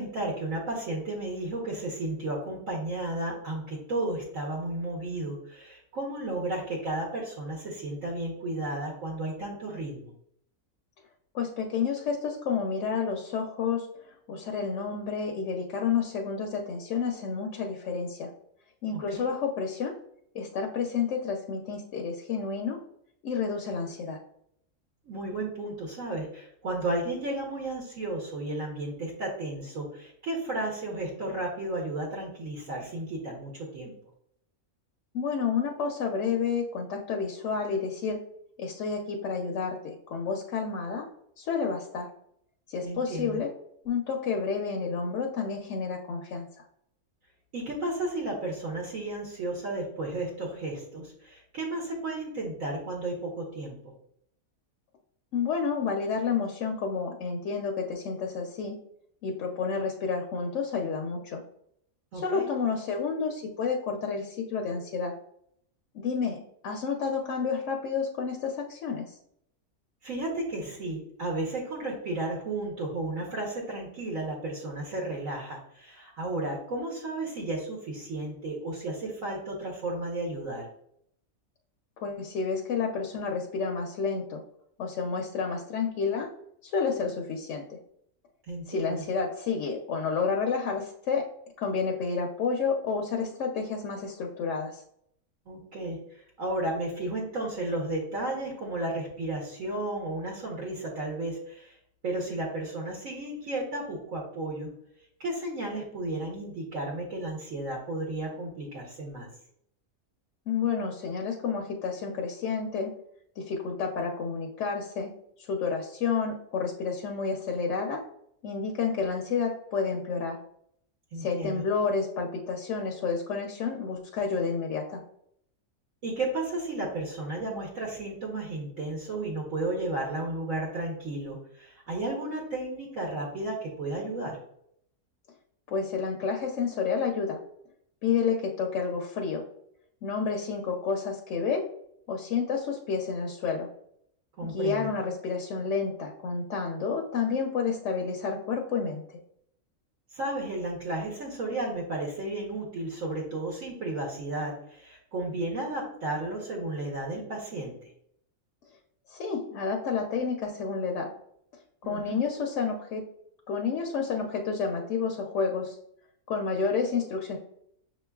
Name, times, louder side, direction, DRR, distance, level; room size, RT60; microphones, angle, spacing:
voice 1, 0.0-10.1 18.9-19.3 25.0-33.9 42.8-43.4 47.5-53.7 62.1-62.5 70.0-80.6 88.5-89.0 95.5-101.8 102.0-104.7 105.2-109.3 121.1-121.6 126.0-134.4 144.4-144.9 150.1-157.9 161.8-162.2, right 2 dB, 65° right, -2 dB, 1.3 m, -33 dB
voice 2, 11.3-13.9 14.3-18.3 18.8-19.9 20.3-22.8 23.2-24.2 35.1-38.2 38.6-41.1 41.4-42.1 42.7-43.5 43.8-46.5 55.3-58.8 59.2-61.4 62.1-65.1 65.9-69.0 82.0-84.4 84.8-86.3 86.6-87.8 88.7-91.2 91.6-94.8 110.5-112.9 113.4-115.1 115.5-118.0 118.4-120.4 121.2-125.0 135.7-137.4 138.0-139.4 140.0-141.6 142.1-143.7 144.4-149.0 159.1-161.1 161.9-163.0 163.5-165.7 166.3-167.4, left 5 dB, 65° left, 1 dB, 0.8 m, -30 dB
6.2 x 3.0 x 2.3 m, 0.70 s
omnidirectional pair, 1.5 m